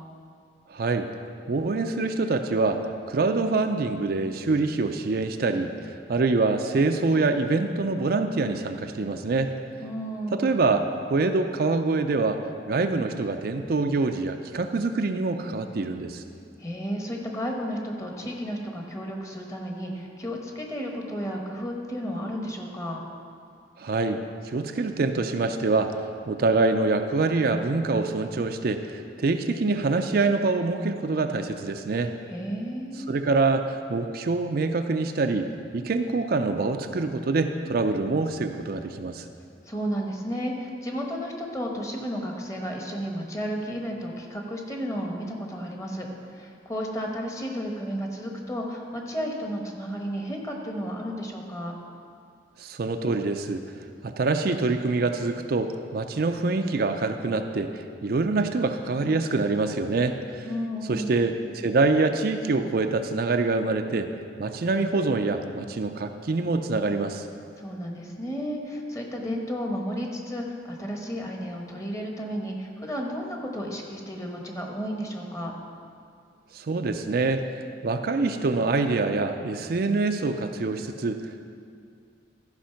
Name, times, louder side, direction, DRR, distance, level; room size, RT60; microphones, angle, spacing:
voice 1, 0.7-1.1 1.5-9.5 10.3-16.2 23.8-32.1 33.1-39.3 52.6-53.6 54.0-60.5 60.9-64.1 64.4-67.3 76.5-81.5, right 3 dB, 55° right, 6 dB, 0.4 m, -25 dB
voice 2, 9.8-10.6 16.6-23.0 32.3-33.1 39.6-51.7 60.4-61.2 67.6-75.6, equal, 15° left, 0 dB, 1.1 m, -33 dB
13.0 x 5.2 x 5.8 m, 2.4 s
head